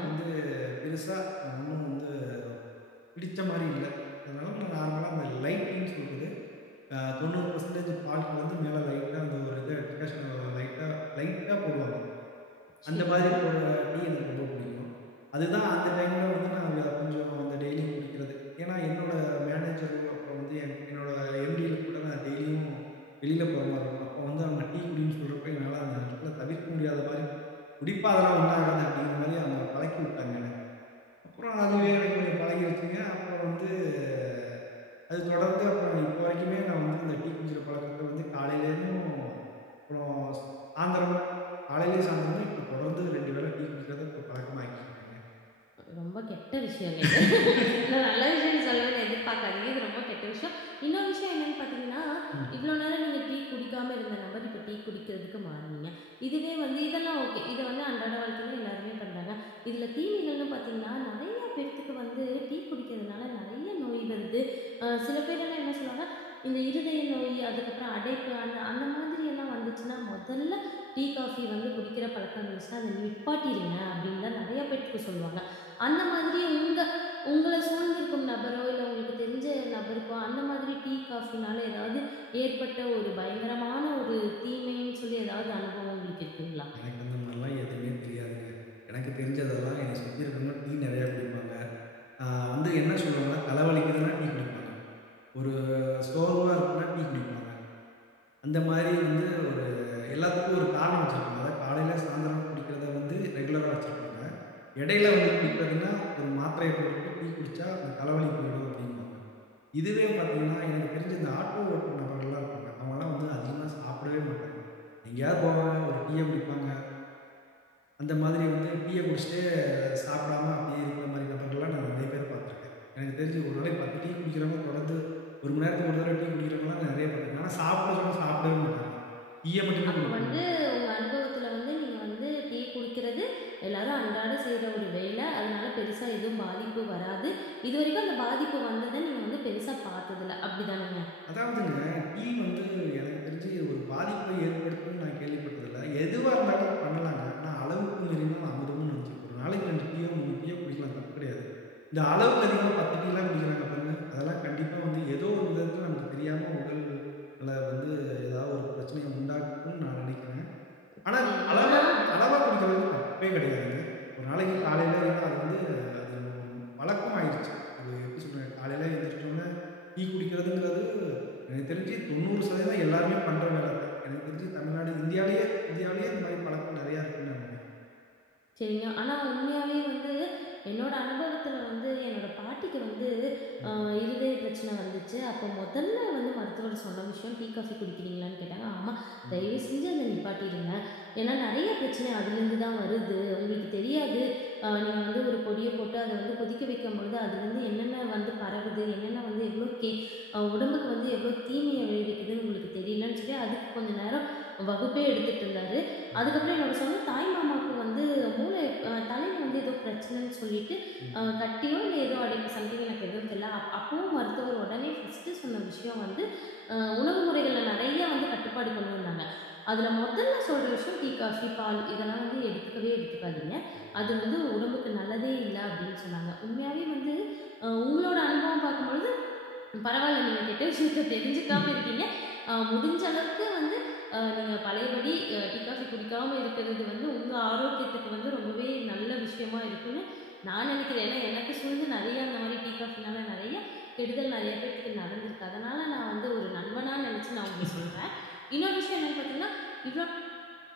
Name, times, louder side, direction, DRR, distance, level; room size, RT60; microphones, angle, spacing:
voice 1, 0.0-2.6 3.2-3.9 4.2-6.3 6.9-12.0 12.9-14.9 15.3-22.8 23.2-27.2 27.8-30.5 31.4-34.6 35.1-39.4 39.9-40.4 40.7-41.2 41.7-45.2 47.0-47.9 52.3-52.5 86.7-88.5 88.9-91.7 92.2-94.7 95.3-97.6 98.4-104.3 104.7-109.2 109.7-114.6 115.0-116.8 118.0-122.6 123.0-125.1 125.4-129.0 129.4-130.4 141.3-151.4 151.9-157.0 157.4-160.5 161.0-163.9 164.2-167.4 167.8-169.6 170.0-171.2 171.5-173.8 174.0-177.6 183.6-183.7 189.2-189.4 206.1-206.3 211.0-211.2 223.7-224.0 231.5-231.6 247.6-247.7, left 1 dB, 60° left, -1 dB, 0.9 m, -30 dB
voice 2, 12.8-13.4 31.7-32.2 45.9-86.7 105.1-105.5 130.0-141.1 161.2-162.0 164.5-164.9 178.6-214.9 215.2-229.3 229.7-250.1, left 1 dB, 20° left, -2 dB, 0.4 m, -32 dB
9.1 x 4.2 x 4.2 m, 2.5 s
head